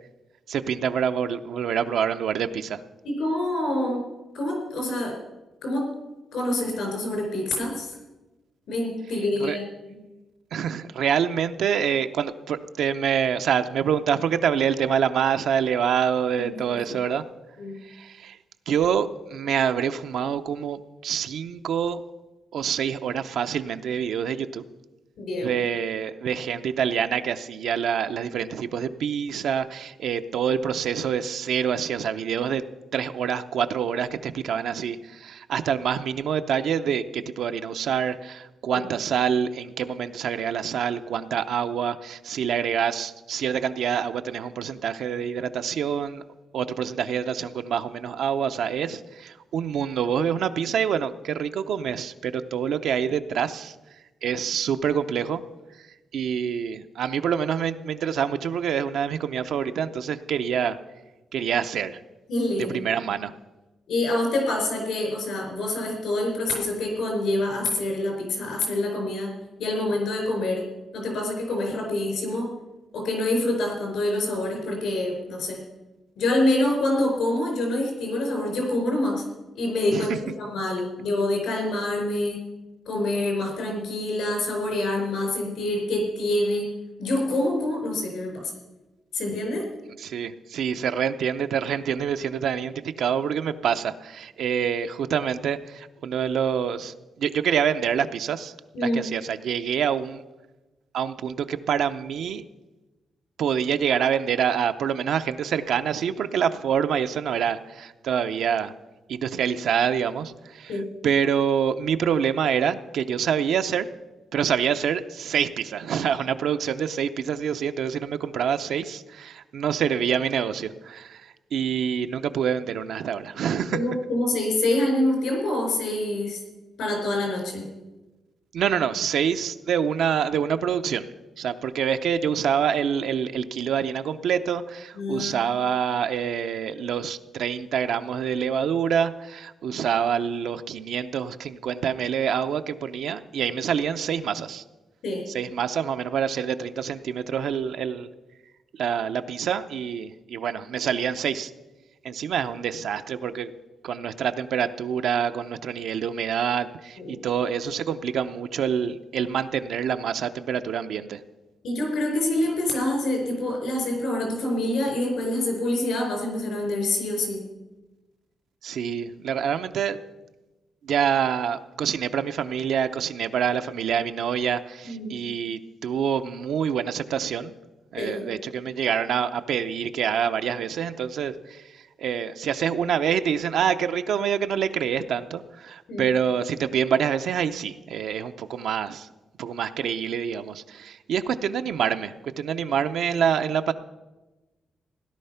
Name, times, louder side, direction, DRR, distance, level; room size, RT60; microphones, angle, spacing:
voice 1, 0.5-2.8 9.4-9.6 10.5-17.2 17.8-18.4 18.7-22.0 22.5-24.6 25.4-32.6 32.9-46.2 46.5-53.7 54.2-55.4 55.8-55.9 56.1-60.8 61.3-62.0 62.6-63.3 79.9-80.2 90.0-98.5 98.8-100.2 100.9-102.4 103.4-108.7 109.1-113.9 114.3-123.8 128.5-131.1 131.4-144.6 145.3-148.1 148.7-151.5 152.0-153.5 153.8-161.2 168.6-170.0 170.8-177.5 177.9-189.1 189.4-193.7, right 8 dB, 70° right, 8 dB, 0.6 m, -26 dB
voice 2, 3.0-4.1 4.3-5.1 5.6-5.9 6.3-8.0 8.7-10.0 16.4-17.0 17.6-17.8 25.2-25.6 62.3-62.9 63.9-69.3 69.6-70.7 70.9-72.5 72.9-75.6 76.2-79.2 79.5-82.4 82.8-86.7 87.0-88.5 89.1-89.7 98.7-99.0 110.7-110.9 123.7-126.4 126.8-127.7 134.9-135.6 145.0-145.2 157.0-157.2 161.6-167.4 174.8-175.2 178.0-178.2 185.9-186.0, left 1 dB, 80° left, 1 dB, 5.0 m, -26 dB
16.5 x 11.0 x 5.7 m, 1.1 s
wide cardioid pair, 165°, 0 cm